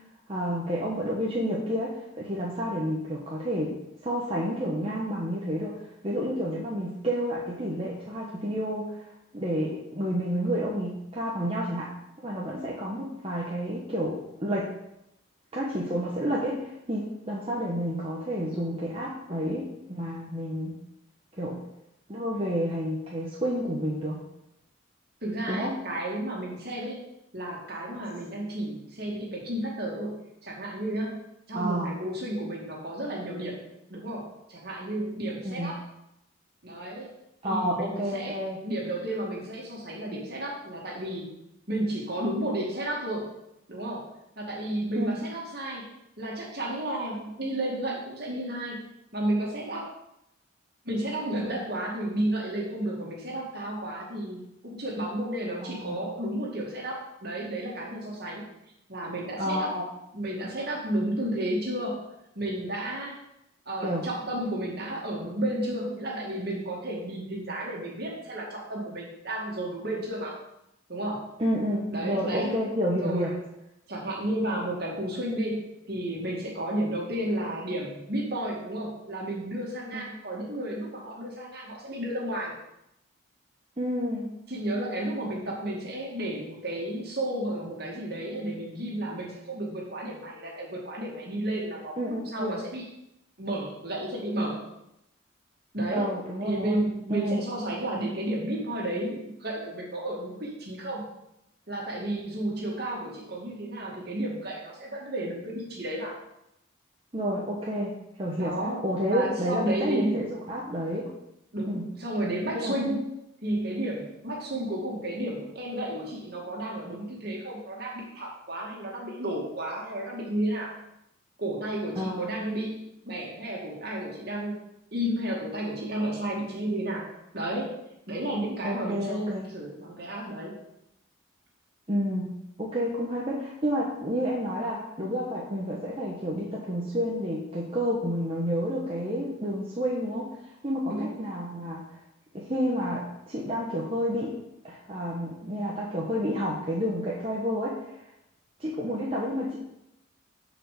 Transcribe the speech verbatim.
ờ, cái ông vận động viên chuyên nghiệp kia ấy. Vậy thì làm sao để mình, kiểu, có thể so sánh, kiểu, ngang bằng như thế được? Ví dụ như, kiểu, nếu mà mình scale lại cái tỷ lệ cho hai cái video để người mình với người ông ấy cao bằng nhau chẳng hạn, nhưng mà nó vẫn sẽ có một vài cái, kiểu, lệch, các chỉ số nó sẽ lệch ấy, thì làm sao để mình có thể dùng cái app đấy và mình, kiểu, đưa về thành cái swing của mình được, Thực ra đúng ấy, không? cái mà mình xem ấy là cái mà mình đang chỉ xem những cái key factor thôi. Chẳng hạn như nhá, Ờ, trong một cái cú swing của mình nó có rất là nhiều điểm, đúng không? Chẳng hạn như điểm setup, ừm, đấy, ờ, thì ô mình kê, ô kê. sẽ điểm đầu tiên mà mình sẽ so sánh là điểm setup, là tại vì mình chỉ có đúng một điểm setup thôi, đúng không? Là tại vì mình mà setup sai là chắc chắn là đi lên gậy cũng sẽ như sai, mà mình mà setup mình setup gần đất quá thì mình đi gậy lên không được, mà mình setup cao quá thì cũng trượt bóng luôn, nên nó Ờ, chỉ có đúng một kiểu setup. Đấy đấy là cái mình so sánh, là mình đã setup ờ, mình đã setup đúng tư thế chưa, mình đã ờ, hiểu, trọng tâm của mình đã ở đúng bên chưa. Nghĩa là tại vì mình có thể nhìn hình dáng để mình biết xem là trọng tâm của mình đang dồn đúng bên chưa mà, đúng không? ừm, ừm, Đấy rồi, ô kê, đấy. hiểu, hiểu, hiểu. Rồi chẳng hạn như vào một cái cú swing đi, thì mình sẽ có điểm đầu tiên là điểm midpoint, đúng không? Là mình đưa sang ngang, có những người lúc mà họ đưa sang ngang họ sẽ bị đưa ra ngoài. Ừm, Chị nhớ là cái lúc mà mình tập mình sẽ để một cái xô hoặc là một cái gì đấy để mình ghim là mình sẽ không được vượt quá điểm này, là tại vượt quá điểm này đi lên là bóng ừm, lúc ừm, sau nó hiểu. sẽ bị mở, gãy sẽ bị mở. Đấy, Ờ, đúng rồi, thì đúng rồi. mình mình sẽ Ừm, so sánh là đến cái điểm midpoint đấy gậy của mình có ở đúng vị trí không. Là tại vì dù chiều cao của chị có như thế nào thì cái điểm gậy nó sẽ vẫn về đúng cái vị trí đấy mà. rồi, ô kê, hiểu, hiểu. Đó, Ồ, thế và đấy là sau cái đấy cách mình đến sẽ dùng app đấy. Ừm, đúng, xong rồi đến nhưng mà backswing, thì cái điểm backswing cuối cùng, cái điểm em gậy của chị nó có đang ở đúng tư thế không, nó đang bị thẳng quá hay nó đang bị đổ quá hay nó đang bị như thế nào, cổ tay của chị có ờ, đang bị bẻ hay là cổ tay của chị đang im hay là cổ tay của chị đang ở sai vị trí như thế nào. Đấy, đấy là những ô cái mà kê, mình sẽ ô kê. thử vào cái app đấy. Ừm, ô kê, cũng hay phết. Nhưng mà như em nói là đúng là phải mình vẫn sẽ phải, kiểu, đi tập thường xuyên để cái cơ của mình nó nhớ được cái đường swing, đúng không? Nhưng mà có cách Đúng. nào mà khi mà chị đang, kiểu, hơi bị, ờ, như là ta, kiểu, hơi bị hỏng cái đường gậy driver ấy, chị cũng muốn đi tập nhưng mà chị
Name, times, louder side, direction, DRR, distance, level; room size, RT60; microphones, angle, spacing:
voice 1, 0.3-3.7 4.0-5.7 6.0-9.0 9.3-11.9 12.2-14.7 15.5-20.8 21.4-21.6 22.1-24.2 25.5-25.7 31.5-31.9 35.4-35.7 37.4-38.6 44.9-45.1 55.6-56.0 59.4-59.8 60.3-60.5 63.8-64.0 71.4-73.3 79.9-80.0 83.8-84.3 92.0-92.6 95.9-96.8 97.1-97.4 107.1-108.5 108.8-111.1 111.7-111.8 112.5-113.0 121.9-122.3 128.6-129.4 131.9-132.3 132.6-140.3 140.6-141.8 142.3-144.3 144.6-148.0 148.6-149.5, equal, 30° right, -5 dB, 1.1 m, -30 dB
voice 2, 25.2-27.0 27.3-31.2 31.5-33.6 33.9-35.8 36.6-37.1 37.4-41.3 41.7-43.3 43.7-44.1 44.4-45.9 46.2-48.8 49.1-49.9 50.8-58.4 58.9-59.7 60.1-62.1 62.4-63.2 63.7-70.3 70.9-71.3 71.9-72.6 72.9-73.4 73.9-82.5 84.5-92.9 93.4-94.7 95.7-96.1 96.4-101.0 101.7-106.2 108.4-110.2 111.5-113.0 113.4-120.7 121.4-124.6 124.9-127.1 127.3-127.7 128.1-130.5 140.9-141.1, right 1 dB, 50° right, -2 dB, 2.4 m, -32 dB
7.2 x 5.1 x 6.8 m, 0.84 s
head